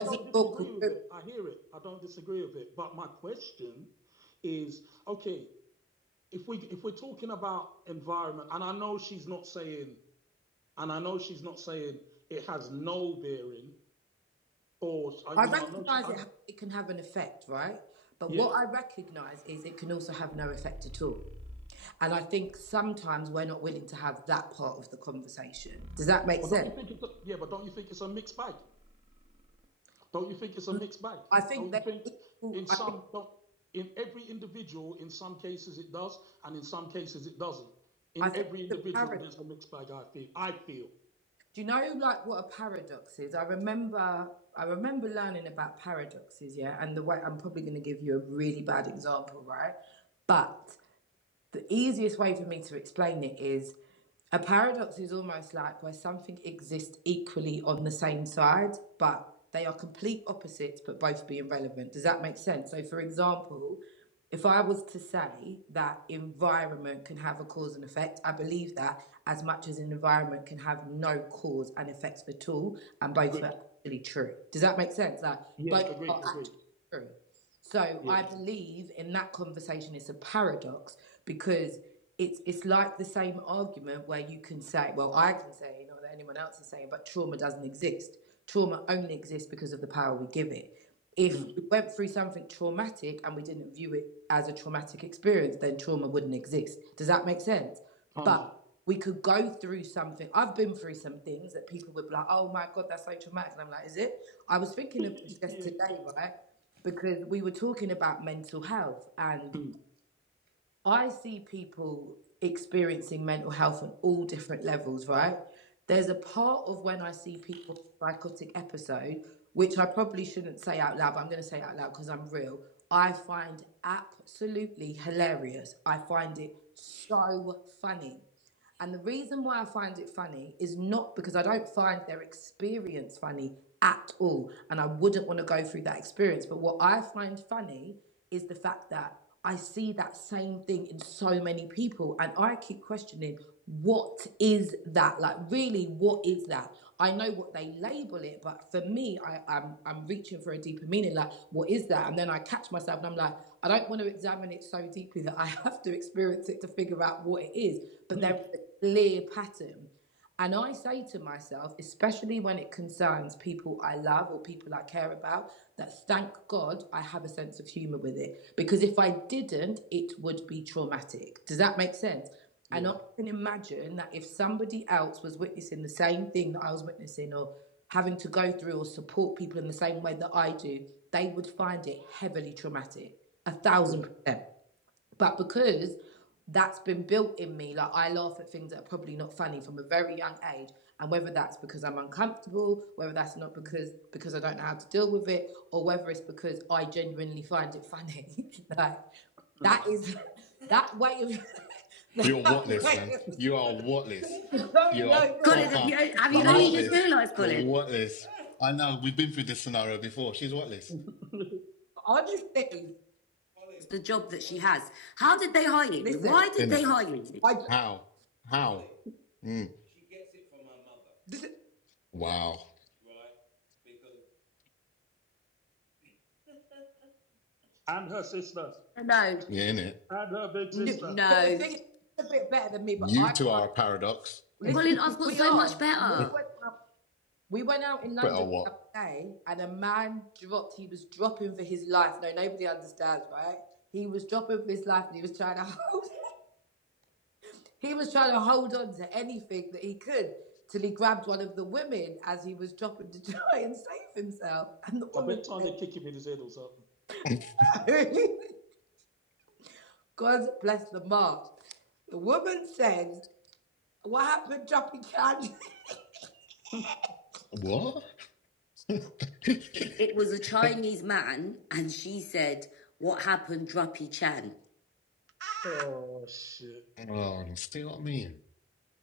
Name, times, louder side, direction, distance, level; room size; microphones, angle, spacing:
voice 1, 0.0-3.9 4.1-5.5 6.3-10.0 10.8-12.0 12.3-13.7 14.8-16.1 18.3-18.5 26.4-27.0 27.2-28.5 30.1-31.2 31.6-32.0 32.5-33.2 33.7-37.7 38.1-40.9 73.3-73.5 75.6-76.5 78.0-78.2 91.3-91.5 98.1-98.3 105.0-105.7 109.5-109.7 158.1-158.3 172.7-173.0 183.9-184.0 199.6-199.8 203.6-203.8 206.6-207.0 210.9-211.0 211.3-211.6 227.9-228.7 230.1-231.1 255.1-256.7 266.7-266.9 275.6-276.8, right 1 dB, 15° right, 0.8 m, -39 dB
voice 2, 15.9-16.2 16.6-17.8 18.2-18.8 19.1-21.2 21.7-26.6 30.7-30.8 31.3-31.8 32.4-32.5 38.2-38.3 38.9-39.1 41.6-49.7 50.3-50.5 51.5-53.7 54.3-58.7 59.0-59.2 59.5-63.8 64.3-68.9 69.3-73.5 73.9-75.4 75.7-76.3 76.9-77.1 77.7-80.9 81.3-81.7 82.2-87.9 88.5-90.6 91.2-91.3 91.7-94.0 94.3-96.6 97.0-97.7 98.3-98.4 98.9-104.1 104.5-105.1 105.8-106.3 106.8-109.5 110.8-112.1 112.4-115.4 115.9-117.4 118.0-119.2 119.5-122.6 122.9-123.6 123.8-124.0 124.3-126.5 126.8-127.6 127.8-128.2 128.8-132.3 132.6-133.5 133.8-137.9 138.3-139.1 139.4-143.3 143.7-146.7 147.0-153.3 153.6-157.8 158.1-158.3 158.8-159.9 160.4-165.4 165.8-168.3 168.6-172.2 172.7-172.9 173.2-177.5 177.9-180.8 181.1-183.1 183.5-184.4 185.2-185.9 186.5-190.7 191.0-195.4 195.7-198.4 198.8-198.9 199.6-200.3 200.7-203.2 204.2-205.7 206.3-206.6 212.0-212.9 216.0-216.3 217.4-217.6 221.3-221.5 231.4-231.8 232.2-233.6 234.6-234.8 235.2-235.7 236.0-236.7 237.5-238.4 238.9-243.6 243.9-246.1 247.4-247.5 247.8-250.3 250.7-255.7 257.1-258.3 259.6-259.9 260.2-261.4 262.1-263.2 264.0-266.3 266.6-266.9 267.3-267.4 275.4-275.8, right 4 dB, 70° right, 0.8 m, -31 dB
sound 1, 18.7-22.0 22.4-23.0 25.6-29.7, equal, 35° right, 1.3 m, -49 dB
voice 3, 200.3-200.8 202.1-202.3 204.3-204.9 205.7-206.4 207.3-207.6 208.2-208.7 213.5-213.8 214.4-214.7 218.6-218.9 219.9-221.1 223.0-223.3 223.8-224.2 226.0-226.1 226.5-227.1 246.1-246.4, right 1 dB, 55° right, 2.5 m, -49 dB
voice 4, 202.2-203.1 203.4-204.3 204.9-205.2 205.5-205.9 206.3-206.9 207.4-208.3 208.6-210.9 216.6-216.8 217.7-218.0 218.5-218.8 219.4-219.7 222.1-222.7 229.5-229.9 233.0-234.8 235.1-235.2 236.2-236.3 238.2-238.7 257.2-257.5 267.5-268.3 268.9-269.9 270.4-270.7 277.0-278.4, left 5 dB, 45° left, 0.4 m, -30 dB
voice 5, 205.4-207.6 213.9-217.4 229.0-229.4 230.7-231.6 234.7-236.3 270.0-272.6 273.0-274.5, left 5 dB, 75° left, 0.7 m, -27 dB
10.0 x 5.8 x 7.9 m
head